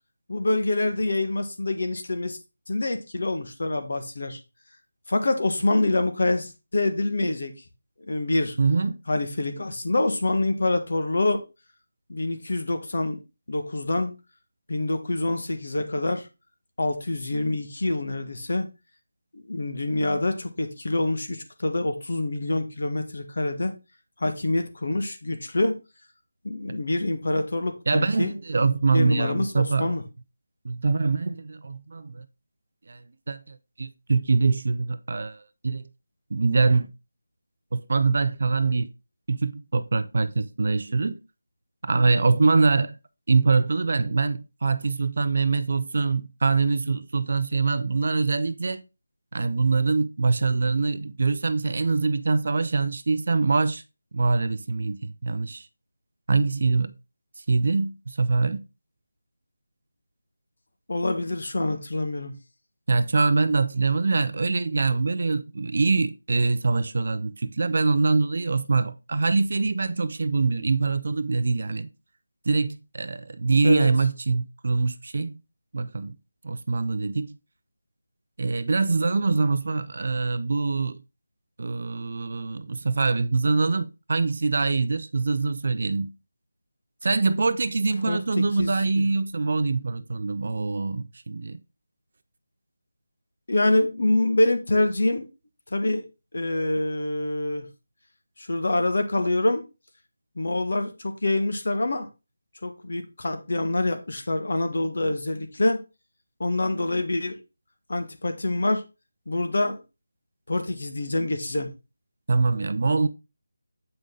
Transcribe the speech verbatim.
Bu bölgelerde yayılmasında, genişlemesinde etkili olmuşlar Abbasiler. Fakat Osmanlı ile mukayese edilmeyecek bir Hı hı. halifelik aslında. Osmanlı İmparatorluğu bin iki yüz doksan dokuzdan bin dokuz yüz on sekize kadar altı yüz yirmi iki yıl neredeyse dünyada çok etkili olmuş. Üç kıtada otuz milyon kilometre karede hakimiyet kurmuş güçlü bir imparatorluk. Ya bence Ki de Osmanlı bir ya numaramız Mustafa. Osmanlı. Mustafa bence de Osmanlı, yani biz zaten biz Türkiye'de yaşıyoruz. Aa, direkt bizden Osmanlı'dan kalan bir küçük toprak parçasında yaşıyoruz. Ama Osmanlı İmparatorluğu, ben ben Fatih Sultan Mehmet olsun, Kanuni Sul- Sultan Süleyman, bunlar özellikle, yani bunların başarılarını görürsem, mesela en hızlı biten savaş, yanlış değilsem, Maaş Muharebesi miydi? Yanlış. Hangisiydi? Siydi Mustafa abi? Olabilir, şu an hatırlamıyorum. Yani şu an ben de hatırlayamadım. Yani öyle, yani böyle iyi e, savaşıyorlar bu Türkler. Ben ondan dolayı Osmanlı halifeliği ben çok şey bulmuyorum. İmparatorluk bile değil yani. Direkt e, dini yaymak Evet. için kurulmuş bir şey. Bakalım. Osmanlı dedik. E, biraz hızlanalım o zaman Osman. E, bu e, Mustafa abi, hızlanalım. Hangisi daha iyidir? Hızlı hızlı söyleyelim. Sence Portekiz İmparatorluğu mu daha Portekiz iyi, yoksa Moğol İmparatorluğu mu? Oo, şimdi. yani m- benim tercihim tabii eee, şurada arada kalıyorum. Moğollar çok yayılmışlar ama çok büyük katliamlar yapmışlar Anadolu'da özellikle. Ondan dolayı bir antipatim var. Burada Portekiz diyeceğim, geçeceğim. Tamam ya. Moğol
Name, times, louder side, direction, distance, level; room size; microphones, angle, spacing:
voice 1, 0.3-2.4 2.7-4.4 5.1-7.5 8.0-8.6 9.1-11.4 12.1-13.2 13.5-14.1 14.7-16.3 16.8-18.7 19.3-23.7 24.2-25.8 26.4-28.3 28.9-30.0 60.9-62.3 73.6-73.9 88.1-89.1 93.5-95.3 95.7-96.0 96.3-97.7 98.4-99.6 100.4-102.1 102.6-105.8 106.4-107.4 107.9-108.8 109.3-109.8 110.5-111.7, left 2 dB, 55° left, 1.5 m, -26 dB
voice 2, 8.6-9.0 26.7-26.8 27.9-30.0 30.6-32.3 32.9-33.0 33.3-35.9 36.3-36.9 37.7-38.9 39.3-41.2 41.8-43.0 43.3-48.8 49.3-53.8 54.1-55.7 56.3-56.9 57.5-58.6 62.9-71.9 72.5-75.4 75.7-76.1 76.4-77.4 78.4-81.0 81.6-86.1 87.0-91.6 112.3-113.1, right 4 dB, 40° right, 0.5 m, -24 dB
8.1 x 5.2 x 3.8 m
figure-of-eight pair, 175°, 0 cm